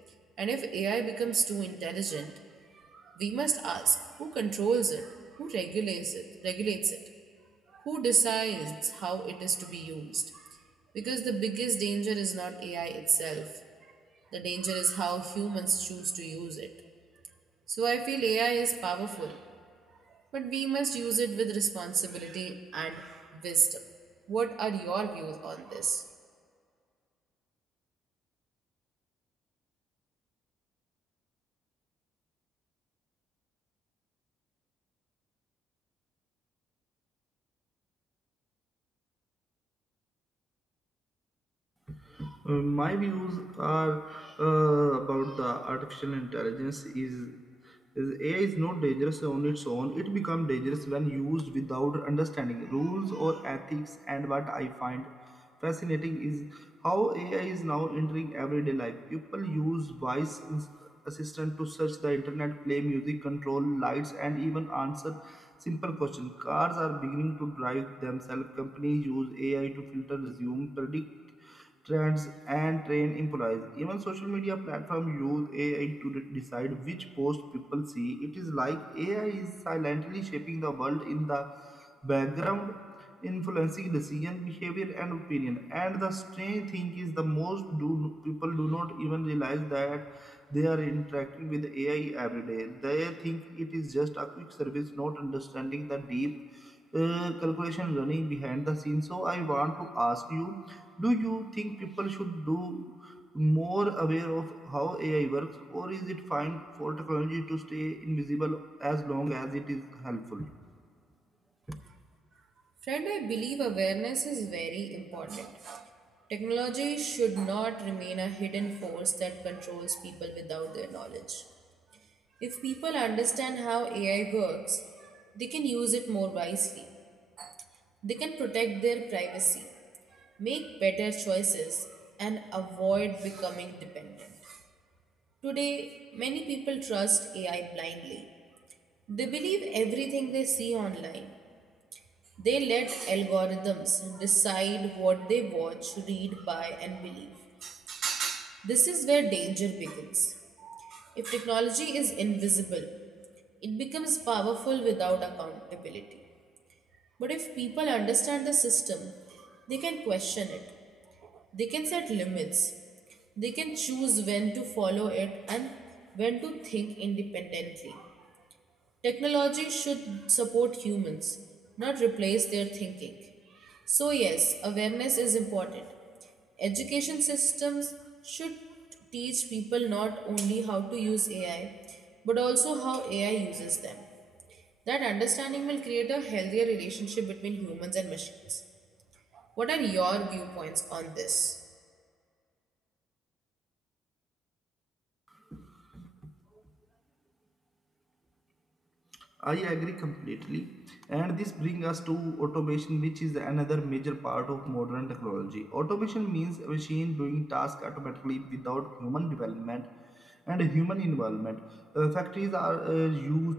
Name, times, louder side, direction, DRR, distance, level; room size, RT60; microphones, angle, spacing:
voice 1, 0.4-2.3 2.9-7.0 7.7-10.6 10.9-13.5 14.3-16.7 17.7-19.4 20.3-23.8 24.3-26.0 112.8-115.9 116.3-121.4 122.4-126.8 127.4-127.5 128.0-129.6 130.4-131.9 132.2-134.6 135.4-138.2 139.1-141.3 142.4-152.9 153.6-156.2 157.2-159.4 159.7-160.6 161.3-162.7 163.4-165.8 166.1-168.1 169.0-171.4 171.8-173.1 173.5-175.9 176.6-177.9 178.2-178.6 179.1-182.0 182.2-184.1 184.9-188.6 189.3-191.6, right 6 dB, 65° right, 4 dB, 0.6 m, -31 dB
voice 2, 42.0-47.3 47.6-55.1 55.6-60.7 61.0-71.0 71.4-82.8 83.2-110.4 111.7-111.8 195.3-195.6 195.9-196.1 199.4-209.9 210.2-211.6 211.9-213.5, right 1 dB, 10° right, 3 dB, 0.9 m, -32 dB
19.5 x 6.9 x 2.3 m, 2.3 s
supercardioid pair, 65°, 0 cm